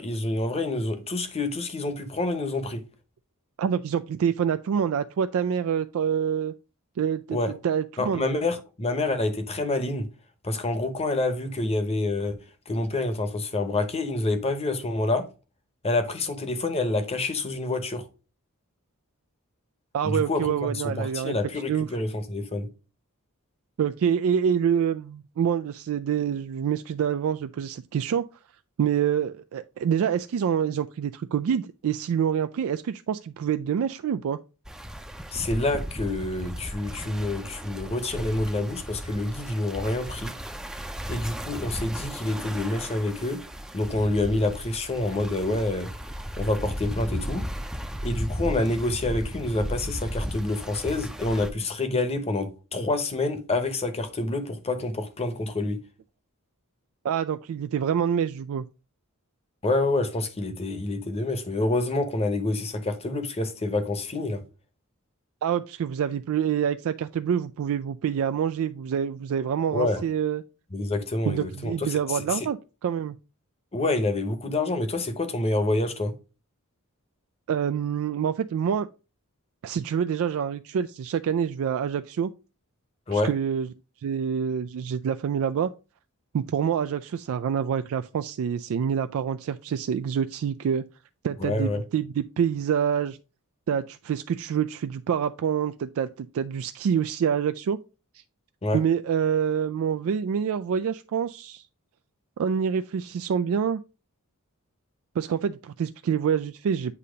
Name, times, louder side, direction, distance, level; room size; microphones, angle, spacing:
voice 1, 0.0-2.8 7.3-7.5 8.0-10.1 10.4-12.4 12.7-15.3 15.8-18.0 20.0-22.7 35.3-40.3 41.1-43.4 43.7-45.9 46.4-47.4 48.0-55.8 59.6-64.4 69.7-70.0 70.7-72.5 73.7-76.1 83.1-83.3 91.4-91.8 98.6-98.8, left 2 dB, 30° left, 0.9 m, -27 dB
voice 2, 3.6-6.5 7.0-8.2 19.9-21.4 21.7-21.9 23.8-28.3 28.8-34.4 57.0-58.7 65.4-70.4 71.3-73.2 77.5-78.9 79.6-82.3 83.1-83.7 84.0-85.7 86.3-90.8 91.2-93.2 93.7-97.8 98.1-98.2 98.7-101.6 102.4-103.8 105.2-106.9, right 8 dB, 65° right, 0.3 m, -26 dB
Sea against shore in secret cove - crete, 34.7-51.5, equal, 5° right, 0.5 m, -35 dB
8.3 x 2.8 x 5.0 m
head